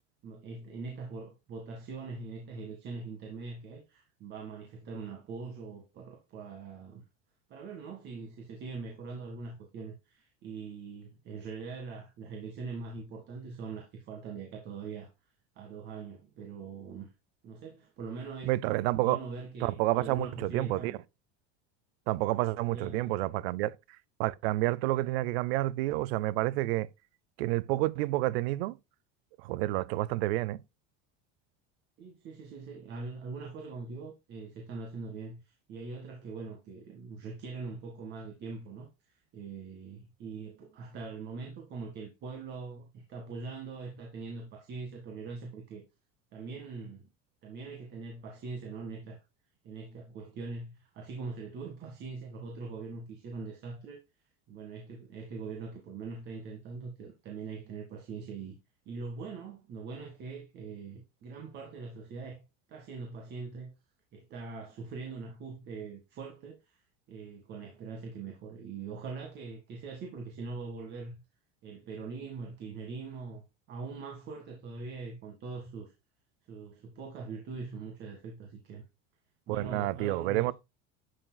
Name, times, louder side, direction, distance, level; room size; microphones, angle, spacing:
voice 1, 0.2-7.0 7.5-15.1 15.5-17.1 17.4-18.5 18.9-21.0 22.7-23.2 32.0-45.8 46.3-47.1 47.4-49.2 49.6-54.0 54.5-58.6 58.8-62.4 62.7-63.7 64.1-66.8 67.1-71.2 71.6-75.9 76.5-78.8 79.5-80.5, right 4 dB, 35° right, 1.8 m, -42 dB
voice 2, 18.4-19.2 19.6-21.0 22.1-23.8 24.2-26.9 27.4-28.8 29.4-30.6 79.5-80.5, right 17 dB, 85° right, 0.6 m, -29 dB
11.0 x 6.3 x 2.2 m
cardioid pair, 175°, 30 cm